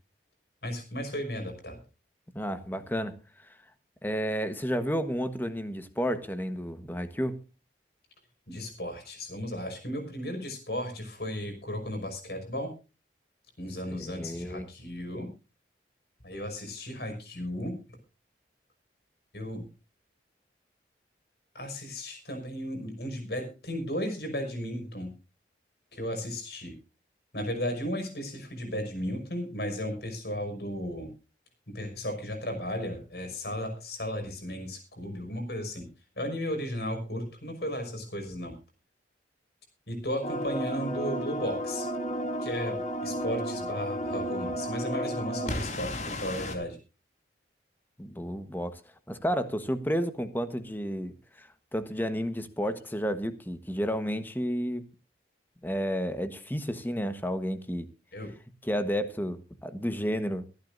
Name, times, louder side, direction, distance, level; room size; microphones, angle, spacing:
voice 1, 0.6-1.8 8.5-12.7 13.6-15.3 16.2-17.8 19.3-19.7 21.5-25.1 25.9-26.7 27.3-31.1 31.7-35.9 36.2-38.5 39.9-41.9 42.4-46.8 58.1-58.3, equal, 65° left, 5.8 m, -35 dB
voice 2, 2.3-3.2 4.0-7.4 13.9-14.6 48.0-48.8 49.1-51.1 51.4-54.8 55.6-57.9 58.6-60.5, equal, 10° left, 1.2 m, -31 dB
sound 1, 40.2-46.5, equal, 40° left, 2.4 m, -33 dB
24.5 x 11.5 x 2.6 m
head